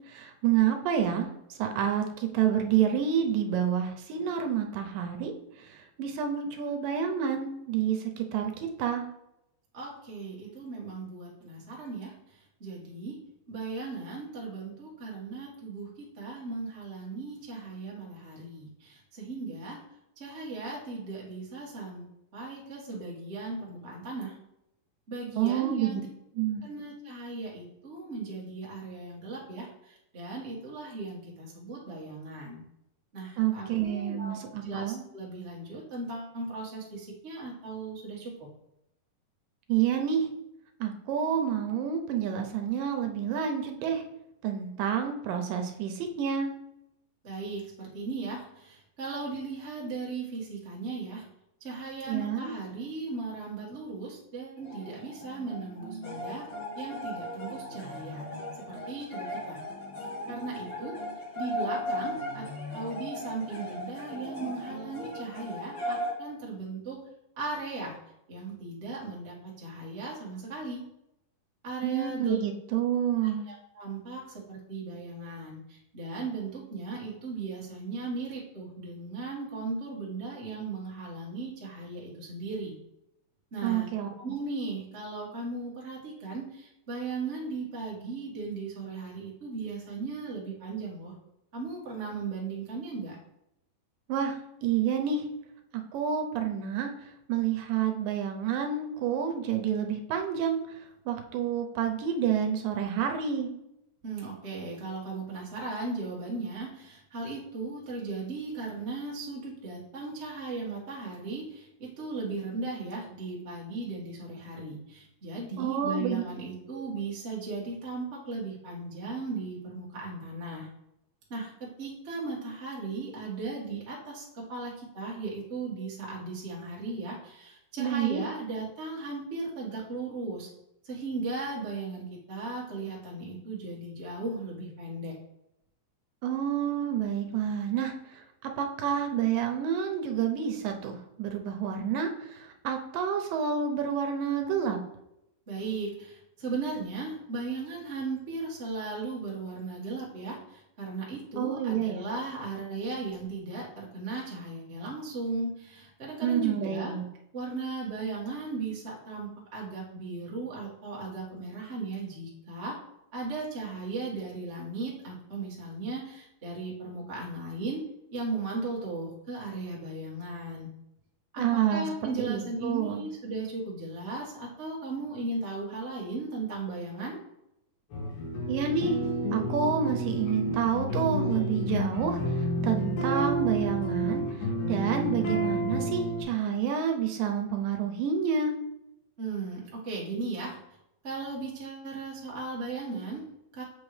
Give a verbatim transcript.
Mengapa ya saat kita berdiri di bawah sinar matahari bisa muncul bayangan di sekitar kita? Oke, itu memang buat penasaran ya. Jadi, bayangan terbentuk karena tubuh kita menghalangi cahaya matahari, sehingga cahaya tidak bisa sampai ke sebagian permukaan tanah. Bagian Oh, yang begitu. tidak kena cahaya itu menjadi area yang gelap ya, dan itulah yang kita sebut bayangan. Nah, Oke, kamu mau masuk akal. jelasin lebih lanjut tentang proses fisiknya atau sudah cukup? Iya nih, aku mau penjelasannya lebih lanjut deh tentang proses fisiknya. Baik, seperti ini ya. Kalau dilihat dari fisikanya ya, cahaya Ya, matahari merambat lurus dan tidak bisa menembus benda yang tidak tembus cahaya, seperti tubuh kita. Karena itu, di belakang atau di samping benda yang menghalangi cahaya akan terbentuk area yang tidak mendapat cahaya sama sekali. Area hmm, gelap begitu. yang tampak seperti bayangan dan bentuknya itu biasanya mirip tuh dengan kontur benda yang menghalangi cahaya itu sendiri. Nah, Oke, oke. ngomong nih, kalau kamu perhatikan, bayangan di pagi dan di sore hari itu biasanya lebih panjang loh. Kamu pernah membandingkannya nggak? Wah, iya nih. Aku pernah melihat bayanganku jadi lebih panjang waktu pagi dan sore hari. Hmm, oke, kalau kamu penasaran jawabannya, hal itu terjadi karena sudut datang cahaya matahari itu lebih rendah ya di pagi dan di sore hari. Jadi Oh, bayangan begitu. itu bisa jadi tampak lebih panjang di permukaan tanah. Nah, ketika matahari ada di atas kepala kita, yaitu di saat di siang hari ya, Baik. cahaya datang hampir tegak lurus, sehingga bayangan kita kelihatannya itu jadi jauh lebih pendek. Oh, baiklah. Nah, apakah bayangan juga bisa tuh berubah warna atau selalu berwarna gelap? Baik, sebenarnya bayangan hampir selalu berwarna gelap ya, karena itu Oh iya ya. adalah area yang tidak terkena cahaya langsung. Kadang-kadang Hmm, juga baik. warna bayangan bisa tampak agak biru atau agak kemerahan ya jika ada cahaya dari langit atau misalnya dari permukaan lain yang memantul tuh ke area bayangan. Ah, Apakah seperti penjelasan itu. ini sudah cukup jelas atau kamu ingin tahu hal lain tentang bayangan? Iya nih, aku masih ingin tahu tuh lebih jauh tentang bayangan dan bagaimana sih cahaya bisa mempengaruhinya. Hmm, oke, gini ya. Kalau bicara soal bayangan,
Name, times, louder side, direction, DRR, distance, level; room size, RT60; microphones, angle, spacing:
voice 1, 0.1-1.3 1.6-5.3 5.6-9.1 25.4-26.0 26.4-26.6 33.4-35.0 39.7-40.3 40.8-44.0 44.4-46.5 52.1-52.5 71.8-73.5 83.6-84.1 94.1-95.3 95.7-96.9 97.3-100.6 101.1-103.5 115.6-116.2 127.8-128.2 136.2-137.9 138.4-144.8 151.4-152.1 156.2-157.0 171.4-171.9 172.2-173.1 178.5-179.0 179.3-182.2 182.6-184.2 184.7-188.5, right 8 dB, 80° right, 4 dB, 2.2 m, -28 dB
voice 2, 9.7-13.2 13.5-19.8 20.2-22.0 22.3-24.3 25.1-26.0 26.6-32.6 33.1-38.3 47.2-51.2 51.6-58.3 58.7-59.6 60.3-61.0 61.3-62.5 62.7-67.1 67.4-68.0 68.3-70.9 71.6-72.4 73.2-82.7 83.5-83.9 84.2-91.1 91.5-93.1 104.0-120.7 121.3-130.5 130.8-135.1 145.5-157.0 157.3-162.8 163.1-167.8 168.1-170.7 171.3-177.2 189.2-190.6 191.0-193.6, right 3 dB, 65° right, -4 dB, 0.6 m, -37 dB
sound 1, 54.6-66.1, left 1 dB, 50° left, 1.5 m, -37 dB
sound 2, 177.9-186.2, right 1 dB, 70° left, 3.7 m, -30 dB
7.2 x 5.4 x 3.2 m, 0.84 s
omnidirectional pair, 4.1 m